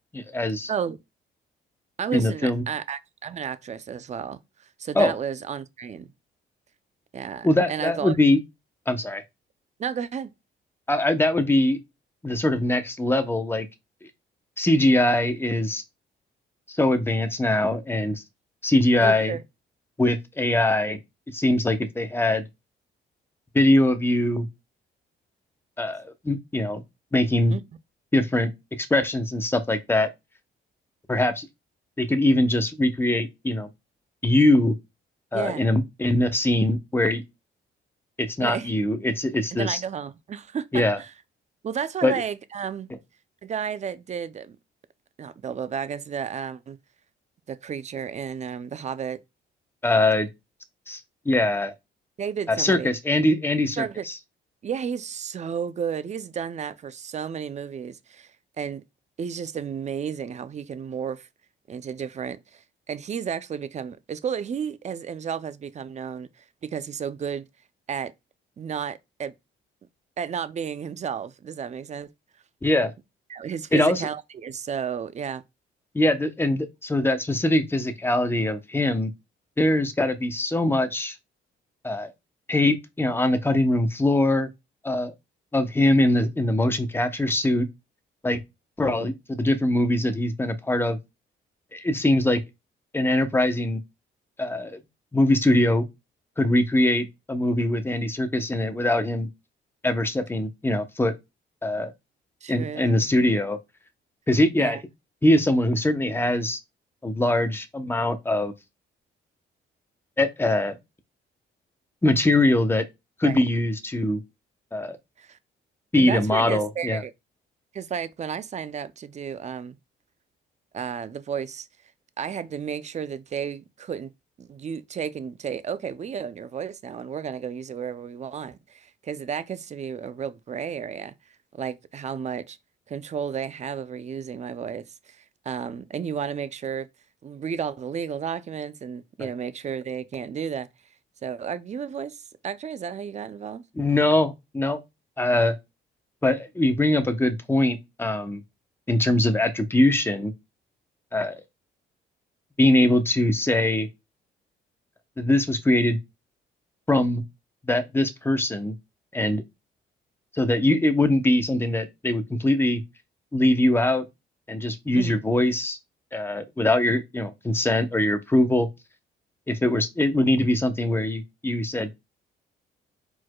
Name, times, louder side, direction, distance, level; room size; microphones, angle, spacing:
voice 1, 0.1-0.7 2.1-2.6 4.9-5.1 7.4-8.4 8.9-9.2 10.9-11.8 12.2-13.7 14.6-15.8 16.7-18.2 18.6-19.4 20.0-21.0 21.3-22.4 23.5-24.5 25.8-26.8 27.1-27.5 28.1-28.5 28.8-30.1 31.1-31.5 32.0-33.7 34.2-34.7 35.3-37.2 38.2-39.8 40.7-41.0 42.0-42.1 49.8-50.3 50.9-51.7 52.5-54.1 72.6-72.9 73.7-74.0 75.9-79.1 79.6-81.2 81.8-82.1 82.5-84.5 84.8-85.1 85.5-87.7 88.2-88.4 88.8-91.0 91.7-92.4 92.9-93.8 94.4-94.8 95.1-95.9 96.4-99.3 99.8-101.1 101.6-101.9 102.5-103.6 104.3-104.8 105.2-106.6 107.0-108.5 110.2-110.8 112.0-112.9 113.2-114.2 114.7-115.0 115.9-117.0 139.2-139.3 143.8-144.8 145.2-145.6 146.2-148.4 148.9-150.3 151.1-151.4 152.6-153.9 155.2-156.0 156.9-157.2 157.7-158.7 159.1-159.4 160.3-162.8 163.3-164.1 164.5-165.8 166.1-168.7 169.5-171.9, left 1 dB, 10° left, 0.7 m, -22 dB
voice 2, 2.0-6.1 7.1-8.2 9.8-10.3 19.0-19.4 27.5-27.6 35.3-35.7 38.4-38.7 39.6-41.1 41.6-42.9 43.4-44.6 45.2-46.8 47.5-49.2 52.2-52.9 53.8-54.1 54.6-58.3 58.6-58.8 59.2-61.3 61.7-67.5 67.9-68.1 68.6-69.3 70.2-72.1 73.3-75.4 89.0-89.1 102.4-103.1 104.6-104.8 113.2-113.4 115.2-115.4 116.0-117.1 117.7-119.8 120.7-121.7 122.2-124.1 124.4-131.1 131.5-132.6 132.9-136.9 137.2-140.7 141.2-143.7 164.9-165.2, right 7 dB, 35° right, 0.5 m, -32 dB
4.6 x 4.1 x 2.3 m
cardioid pair, 90°, 20 cm